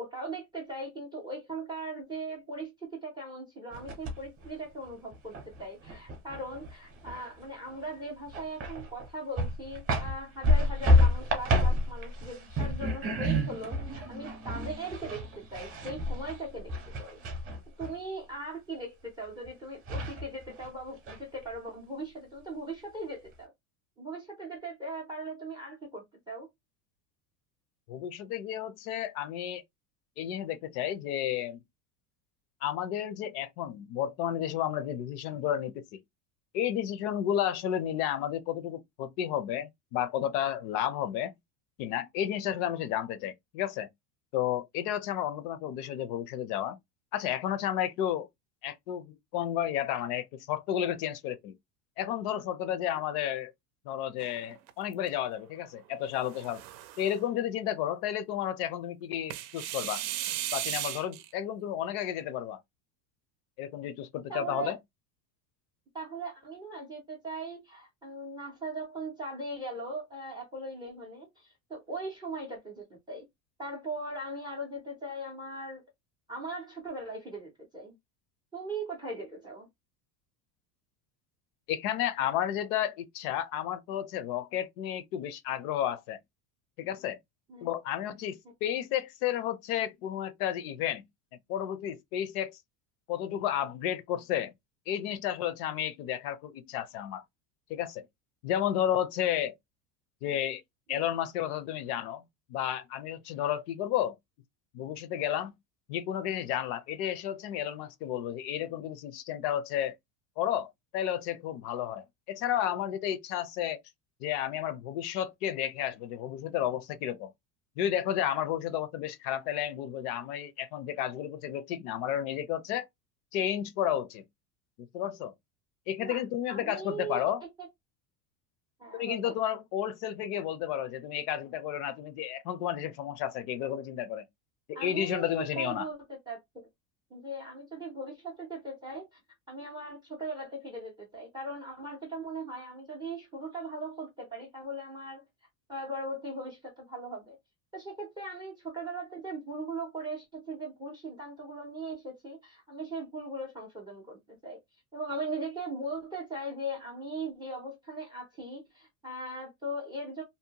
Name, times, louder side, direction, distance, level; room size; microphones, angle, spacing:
voice 1, 0.0-5.3 5.6-15.3 15.5-16.7 17.0-17.2 17.8-23.5 24.0-26.5 64.3-64.7 65.9-73.3 73.6-75.8 76.3-78.0 78.5-79.7 87.5-87.7 100.9-101.0 126.0-126.2 126.5-127.7 128.8-129.3 134.7-136.4 137.1-139.2 139.5-145.2 145.7-147.4 147.7-154.6 154.9-160.2, right 2 dB, 10° right, 0.3 m, -39 dB
sound 1, 3.7-4.5 4.9-7.4 7.7-7.8 8.3-9.1 9.3-17.9 19.4-19.5 19.9-20.7 21.1-21.7, left 1 dB, 25° right, 0.7 m, -29 dB
voice 2, 27.9-29.6 30.2-31.6 32.6-36.0 36.5-41.3 41.8-43.9 44.3-46.8 47.1-48.3 48.6-51.5 52.0-53.5 53.9-56.6 57.0-60.0 60.5-62.6 63.6-64.8 81.7-86.2 86.8-87.2 87.6-91.0 91.5-92.6 93.1-94.5 94.9-97.2 97.7-98.1 98.4-99.5 100.2-100.6 100.9-102.2 102.5-104.1 104.7-105.5 105.9-109.9 110.4-113.8 114.2-117.3 117.8-122.9 123.3-124.2 124.9-125.3 125.9-127.4 128.9-134.2 134.7-135.9, left 11 dB, 65° left, 0.5 m, -32 dB
sound 2, 54.2-55.1 56.1-57.2 59.3-61.3, right 13 dB, 85° right, 0.6 m, -36 dB
2.7 x 2.1 x 2.7 m
cardioid pair, 150°, 49 cm